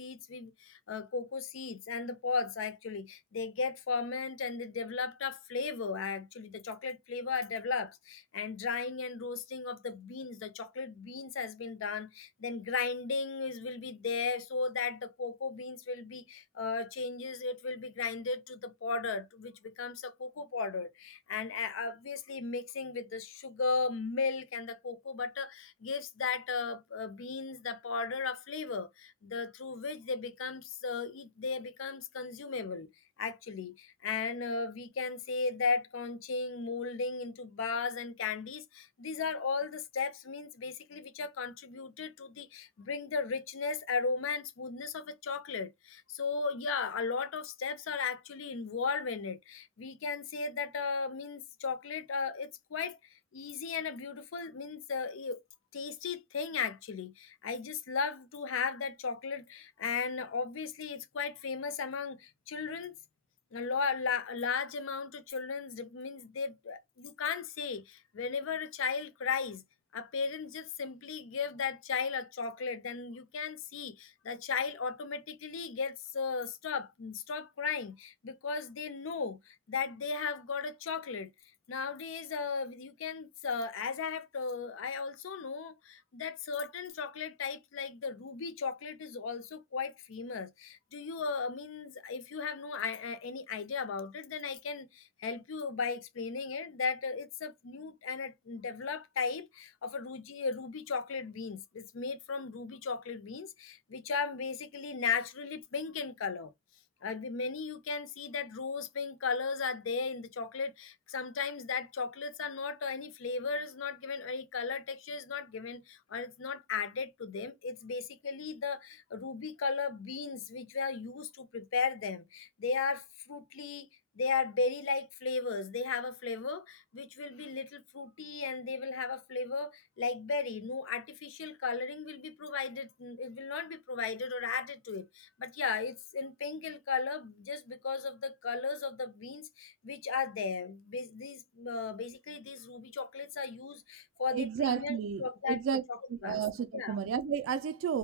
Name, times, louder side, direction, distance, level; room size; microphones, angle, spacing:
voice 1, 0.0-32.9 33.2-53.0 53.3-55.4 55.7-62.9 63.5-69.6 69.9-81.3 81.7-106.5 107.0-123.9 124.2-145.6 145.9-146.4 146.7-147.0, left 5 dB, 85° left, 0.5 m, -36 dB
voice 2, 144.3-145.8 146.2-148.0, right 7 dB, 80° right, 0.3 m, -32 dB
3.5 x 2.1 x 2.7 m
head